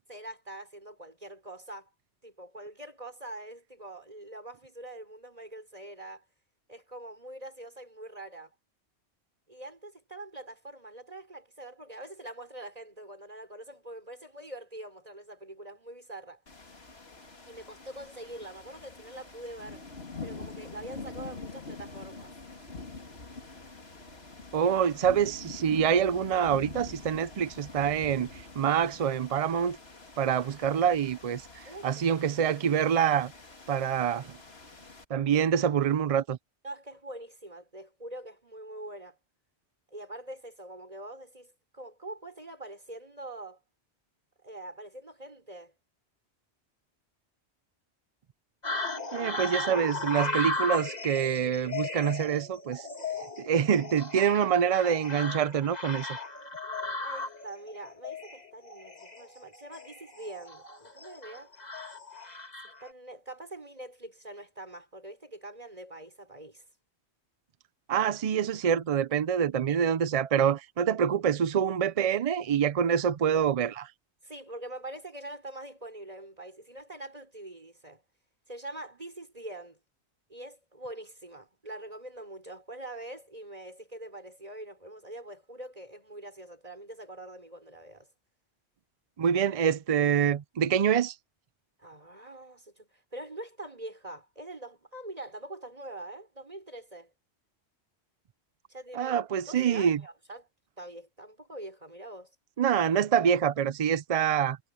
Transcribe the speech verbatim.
Cera está haciendo cualquier cosa. Tipo, cualquier cosa es tipo, la más fisura del mundo es Michael Cera. Es como muy graciosa y muy rara. Y antes estaba en plataformas. La otra vez que la quise ver porque a veces se la muestra a la gente cuando no la conocen porque me parece muy divertido mostrarle esa película, es muy bizarra. Y me costó conseguirla, me acuerdo que al final la pude ver, pero como que la habían sacado de muchas plataformas. Oh, ¿sabes si hay alguna ahorita? Si está en Netflix o está en Max o en Paramount para buscarla y pues así aunque sea aquí verla para también desaburrirme un rato. No, es que es buenísima, te juro que es muy muy buena. Y aparte es eso, como que vos decís, ¿cómo, cómo puede seguir apareciendo, eh, apareciendo gente? Eh, pues ya sabes, las películas que buscan hacer eso, pues eh, te, tienen una manera de engancharte, ¿no? Con eso. Ahí está, mira, me dice que está en Netflix, ¿cómo se llama? Se llama This is the End. Déjame ver si está en Net- capaz en mi Netflix ya no está más, porque viste que cambian de país a país. Ah, sí, eso es cierto, depende de también de dónde sea, pero no te preocupes, uso un V P N y ya con eso puedo verla. Sí, porque me parece que ya no está más disponible en mi país. Y si no está en Apple T V, dice. Se llama This is the End. Y es buenísima. La recomiendo mucho. Después la ves y me decís qué te pareció y nos ponemos allá, pues juro que es muy graciosa. También te vas a acordar de mí cuando la veas. Muy bien, este, ¿de qué año es? Ah, se chu- pero no es tan vieja. Es del dos. Ah, mira, tampoco está nueva, ¿eh? dos mil trece. Ya tiene Ah, pues doce sí, años. Ya está vieja. Tampoco vieja, mira vos. no, no está vieja, pero sí está.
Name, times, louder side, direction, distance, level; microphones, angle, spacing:
voice 1, 0.1-1.9 2.2-6.2 6.7-8.5 9.5-16.4 17.5-19.8 20.2-22.3 31.7-31.9 36.6-39.2 39.9-43.6 44.4-45.7 57.0-61.5 62.6-66.7 69.7-69.8 74.2-78.0 78.5-79.8 80.3-88.1 91.8-97.1 98.7-99.2 99.5-100.5 100.8-102.3, right 1 dB, 35° right, 5.6 m, -44 dB
sound 1, 16.5-35.0, left 3 dB, 65° left, 2.9 m, -45 dB
voice 2, 24.5-29.8 30.2-33.3 33.7-34.3 35.1-36.4 49.1-52.9 53.4-56.1 67.9-73.9 89.2-91.2 98.9-100.0 102.6-104.6, right 8 dB, 55° right, 0.4 m, -26 dB
sound 2, 48.6-62.9, left 3 dB, 40° left, 2.4 m, -36 dB
omnidirectional pair, 1.1 m